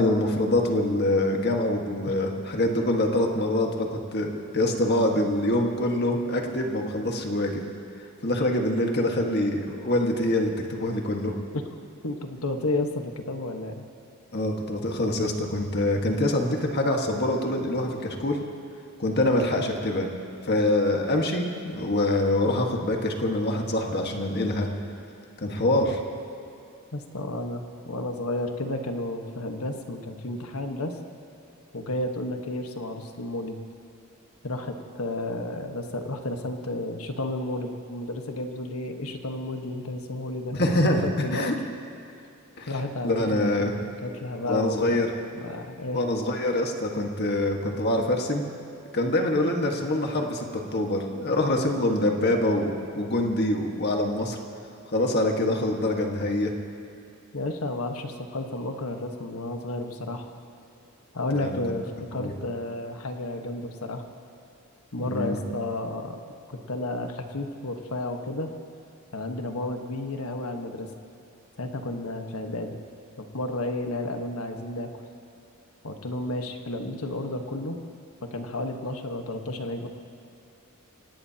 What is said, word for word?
المفردات والجمع والحاجات دي كلها ثلاث مرات، فكنت يا اسطى بقعد اليوم كله اكتب ما بخلصش الواجب. في الاخر اجي بالليل كده اخلي والدتي هي اللي تكتبه لي كله. انت كنت بطيء يا اسطى في الكتابة ولا ايه؟ اه كنت بطيء خالص يا اسطى. كنت كانت مثلا بتكتب حاجه على السبوره وتقول لي الواحد في الكشكول، كنت انا ما الحقش اكتبها، فامشي و- واروح اخد بقى الكشكول من واحد صاحبي عشان انقلها. كان حوار. يا اسطى انا وانا صغير كده كانوا في الرسم، كان في امتحان رسم وجاية تقول لك ايه ارسم عروسة المولد. راحت آه، رس- رحت رسمت شيطان المولد. المدرسة جاية بتقول لي ايه إيه شيطان المولد اللي انت رسمه لي ده؟ راحت لا انا على قالت لها وانا بقى صغير بقى وانا ايه. صغير يا اسطى كنت كنت بعرف ارسم. كان دايما يقول لنا ارسموا لنا حرب ستة اكتوبر، اروح راسم له دبابه و- وجندي وعلم مصر، خلاص على كده اخد الدرجه النهائيه. يا باشا ما بعرفش ارسم خالص، انا بكره الرسم من وانا صغير بصراحة. هقول لا لك انا آه، كان كان افتكرت كويس. آه، حاجة جامدة بصراحة. مرة يا امم اسطى كنت أنا خفيف ورفيع وكده، كان عندنا بوابة كبيرة أوي على المدرسة. ساعتها كنا في إعدادي. ففي مرة إيه العيال قالوا لنا عايزين ناكل، فقلت لهم ماشي. فلميت الأوردر كله، فكان حوالي اتناشر أو تلتاشر عجل.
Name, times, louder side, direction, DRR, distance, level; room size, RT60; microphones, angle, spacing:
voice 1, 0.0-7.6 8.2-11.3 14.3-18.4 19.0-20.1 20.4-24.7 25.4-26.0 40.6-41.0 41.3-41.6 42.6-42.7 43.0-43.7 44.5-45.1 45.9-48.4 48.9-54.4 54.9-56.5 61.3-61.6 62.1-62.3 65.0-65.4, left 1 dB, 50° left, 2 dB, 1.6 m, -25 dB
voice 2, 12.0-13.8 26.9-31.0 31.7-33.6 34.4-40.6 40.9-41.5 42.7-46.0 57.3-60.2 61.1-64.0 64.9-66.2 66.5-68.5 69.1-70.9 71.6-72.8 73.2-74.9 75.8-77.8 78.2-79.9, left 2 dB, 80° left, 4 dB, 1.3 m, -32 dB
25.5 x 18.5 x 2.9 m, 2.6 s
head